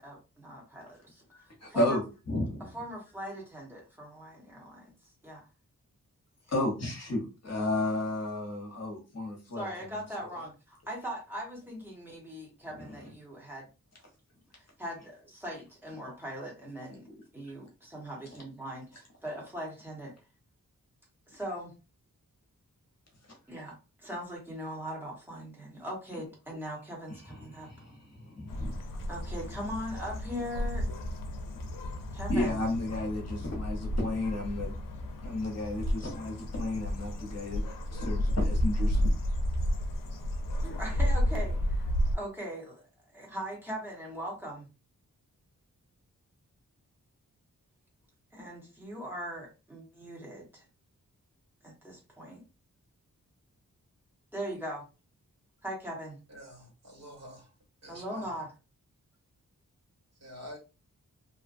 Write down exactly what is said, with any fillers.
uh, not a pilot. A former, oh. A former flight attendant for Hawaiian Airlines. Yeah. Oh, shoot. Uh, oh, former flight Sorry, attendant. I got that wrong. I thought, I was thinking maybe, Kevin, that you had had sight and were a pilot and then you somehow became blind, but a flight attendant. So, yeah, sounds like you know a lot about flying, Daniel. Okay, and now Kevin's coming up. Okay, come on up here. Kevin. Yeah, I'm the guy that just flies the plane. I'm the I'm the guy that just flies the plane. I'm not the guy that serves passengers. Right, okay. Okay. Hi, Kevin, and welcome. And you are muted at this point. There you go. Hi, Kevin. Yeah, aloha. Aloha. Yeah, I,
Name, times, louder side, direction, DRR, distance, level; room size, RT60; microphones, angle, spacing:
voice 1, 0.0-2.0 2.7-4.9 5.2-5.4 9.5-13.7 14.6-17.1 17.3-20.1 21.3-21.7 23.5-27.7 29.1-30.9 32.1-32.6 40.6-41.8 42.1-42.9 43.1-44.7 48.3-50.6 51.6-52.4 54.3-54.8 55.6-56.2 57.9-58.5, equal, 5° right, -4 dB, 1.3 m, -40 dB
voice 2, 1.3-2.7 6.5-10.0 12.7-13.1 23.3-23.4 27.2-28.8 32.3-34.7 35.2-37.6 37.9-39.1, left 1 dB, 50° left, 0 dB, 1.0 m, -33 dB
sound 1, 28.5-42.2, equal, 85° left, 0.5 m, -31 dB
voice 3, 56.3-57.5 57.8-58.3 60.2-60.6, equal, 50° right, -3 dB, 1.5 m, -48 dB
2.7 x 2.2 x 2.6 m, 0.30 s
wide cardioid pair, 120°, 32 cm